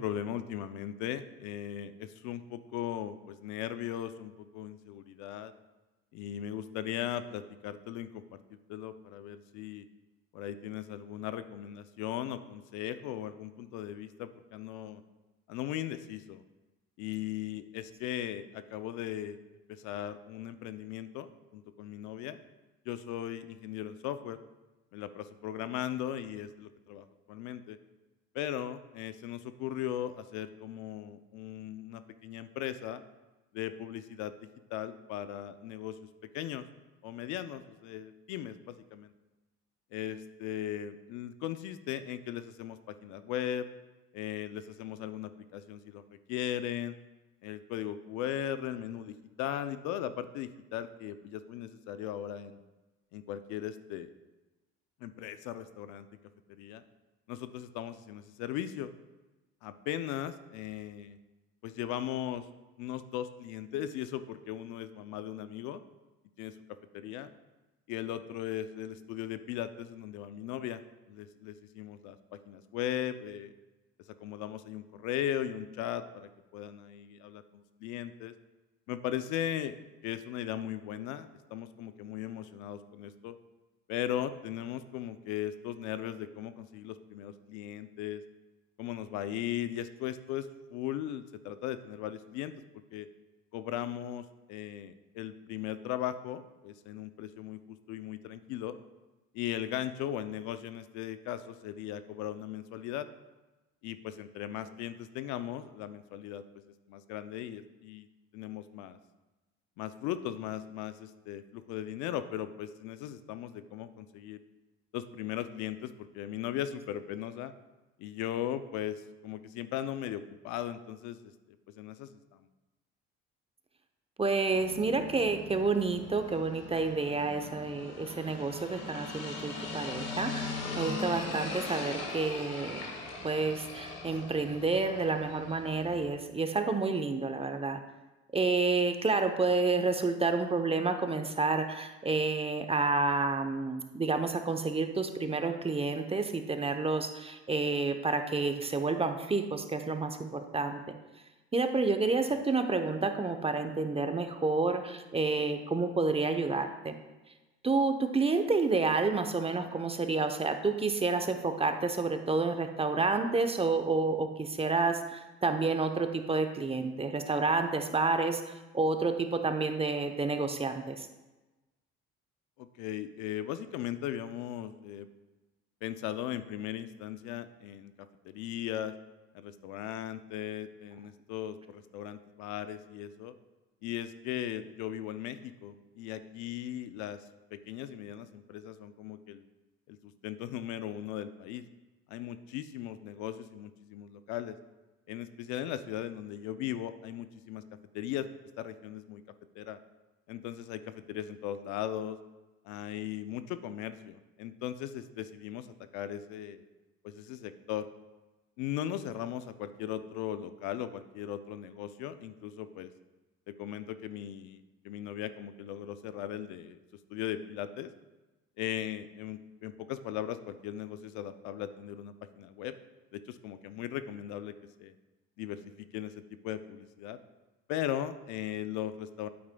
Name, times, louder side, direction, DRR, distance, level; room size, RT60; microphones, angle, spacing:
voice 1, 0.0-5.5 6.1-9.8 10.3-15.0 15.5-16.4 17.0-19.4 19.7-22.4 22.9-24.4 24.9-27.8 28.3-33.0 33.5-34.4 34.7-36.0 36.3-36.6 37.0-39.1 39.9-43.7 44.1-46.0 46.3-47.0 47.4-52.6 53.1-54.1 55.0-56.1 56.5-56.8 57.3-58.9 59.6-61.2 61.6-62.5 62.8-65.8 66.4-66.6 66.9-67.3 67.9-70.8 71.1-72.2 72.5-73.5 74.2-78.3 78.9-83.4 83.9-88.2 88.8-92.5 92.9-93.1 93.5-98.8 99.3-103.1 103.8-106.4 106.9-108.1 108.3-109.0 109.8-114.4 114.9-117.5 118.0-122.5 139.5-139.6 172.6-175.1 175.8-177.9 178.2-178.9 179.3-183.3 183.8-187.2 187.5-189.5 189.9-191.6 192.1-194.6 195.1-197.6 197.9-198.3 198.6-199.2 199.6-199.8 200.3-202.2 202.6-205.7 205.9-206.7 207.0-207.9 208.6-212.9 213.5-216.8 217.1-217.9 218.6-222.7 223.1-224.9 225.4-227.2 227.7-229.3, left 11 dB, 80° left, 12 dB, 0.5 m, -38 dB
voice 2, 124.2-132.8 133.2-137.8 138.3-150.8 151.5-156.9 157.6-168.4 168.7-171.1, right 3 dB, 20° right, 7 dB, 0.7 m, -29 dB
sound 1, 124.5-136.1, left 3 dB, 60° left, 1.9 m, -40 dB
8.6 x 8.6 x 2.2 m, 1.1 s
supercardioid pair, 80°, 29 cm